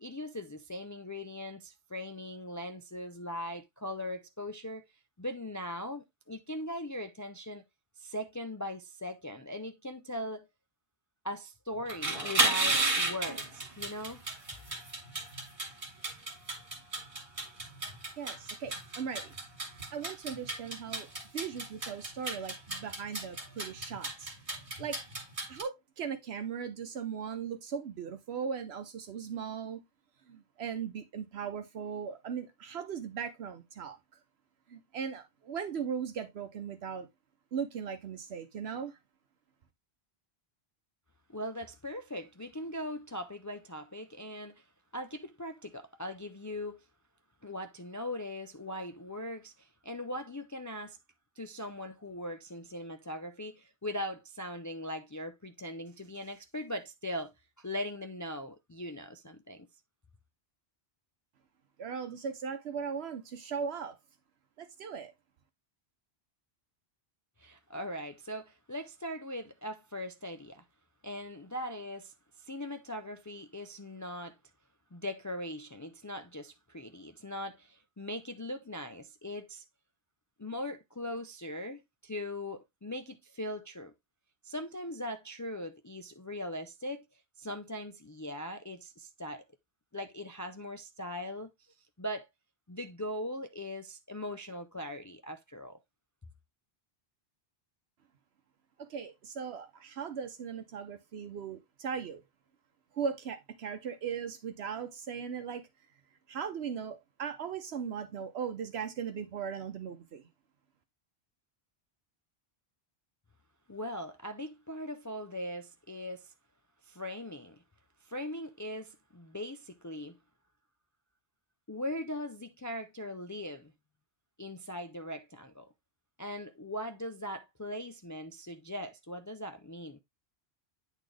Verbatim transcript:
It uses the same ingredients, framing, lenses, light, color, exposure, but now it can guide your attention second by second and it can tell a story without words, you know? Yes, okay, I'm ready. I want to understand how visuals will tell a story, like behind the pretty shots. Like, how can a camera do someone look so beautiful and also so small and be and powerful? I mean, how does the background talk? And when the rules get broken without looking like a mistake, you know? Well, that's perfect. We can go topic by topic and I'll keep it practical. I'll give you what to notice, why it works, and what you can ask to someone who works in cinematography without sounding like you're pretending to be an expert, but still letting them know you know some things. Girl, that's exactly what I want, to show off. Let's do it. All right, so let's start with a first idea, and that is cinematography is not decoration. It's not just pretty. It's not make it look nice. It's more closer to make it feel true. Sometimes that truth is realistic. Sometimes, yeah, it's style, like it has more style, but the goal is emotional clarity after all. Okay, so how does cinematography will tell you who a, ca- a character is without saying it? Like, how do we know? I always somewhat know, oh, this guy's gonna be important on the movie. Well, a big part of all this is framing. Framing is basically where does the character live inside the rectangle? And what does that placement suggest? What does that mean?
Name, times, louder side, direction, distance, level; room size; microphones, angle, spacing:
voice 1, 0.0-4.8 5.2-7.6 8.0-10.4 11.2-14.2 41.3-44.6 44.9-46.8 47.4-51.0 51.4-59.7 67.4-70.6 71.0-74.4 74.9-79.6 80.4-83.9 84.4-87.0 87.4-89.4 89.9-91.5 92.0-92.3 92.7-95.8 113.7-116.3 116.9-117.6 118.0-120.2 121.7-123.7 124.4-125.7 126.2-130.0, left 1 dB, 30° left, 0.3 m, -40 dB
sound 1, 11.8-25.6, right 2 dB, 55° right, 2.5 m, -34 dB
voice 2, 18.2-19.4 19.9-21.1 21.3-24.3 24.8-25.0 25.5-29.8 30.3-34.0 34.7-37.1 37.5-39.0 61.8-63.9 64.6-65.1 98.8-102.2 102.9-105.7 106.3-110.2, right 7 dB, 80° right, 1.0 m, -38 dB
9.0 x 4.1 x 3.2 m
omnidirectional pair, 1.1 m